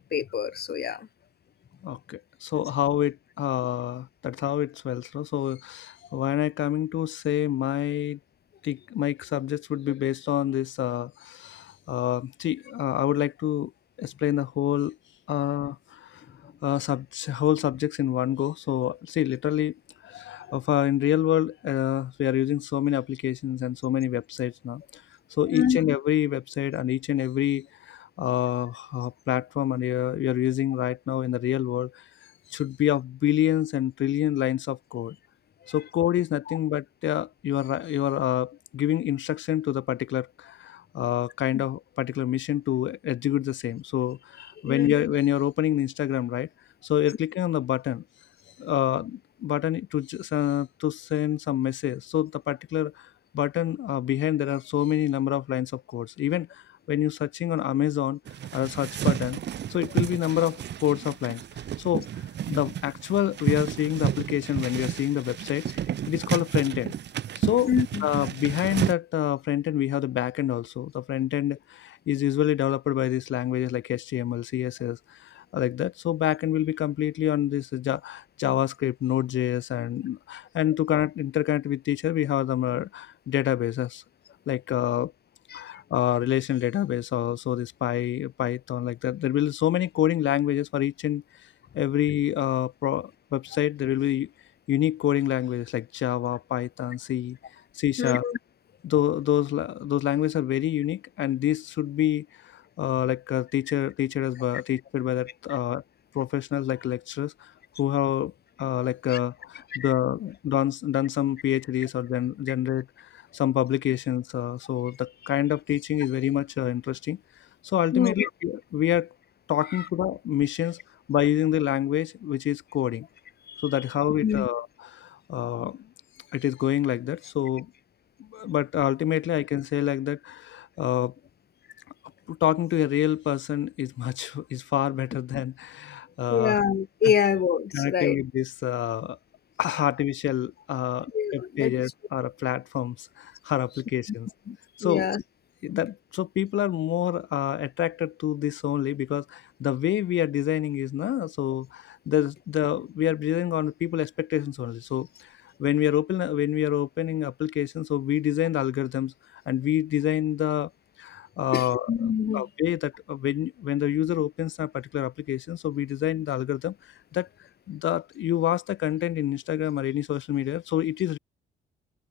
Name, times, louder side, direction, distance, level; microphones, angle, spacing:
voice 1, 0.1-1.1 25.5-25.8 44.6-44.9 67.7-68.1 85.5-85.8 98.0-98.4 109.1-109.2 109.8-109.9 117.9-118.3 119.8-119.9 123.5-123.7 124.2-124.5 136.3-138.2 141.1-141.7 144.5-145.2 161.5-162.4, left 8 dB, 55° left, 2.6 m, -26 dB
voice 2, 1.8-8.2 8.6-13.7 14.0-15.0 15.3-16.2 16.6-19.8 20.0-25.0 25.4-32.0 32.5-35.1 35.7-46.5 46.8-48.0 48.6-53.1 53.3-56.6 56.9-58.2 58.5-59.4 59.7-61.4 61.8-62.1 62.5-66.9 67.4-67.7 68.0-84.0 84.5-85.1 85.5-91.2 91.7-94.3 94.7-97.4 97.7-98.3 98.8-105.8 106.1-107.5 107.8-108.3 108.6-117.2 117.6-119.1 119.5-120.8 121.1-123.1 123.6-125.8 126.3-127.7 128.2-131.1 132.3-136.6 137.7-139.2 139.6-144.3 144.8-145.1 145.6-155.3 155.6-160.7 161.0-161.9 162.3-166.7 167.1-167.3 167.7-171.2, left 12 dB, 70° left, 1.6 m, -27 dB
sound 1, 58.3-68.9, right 10 dB, 60° right, 1.5 m, -31 dB
cardioid pair, 90°, 20 cm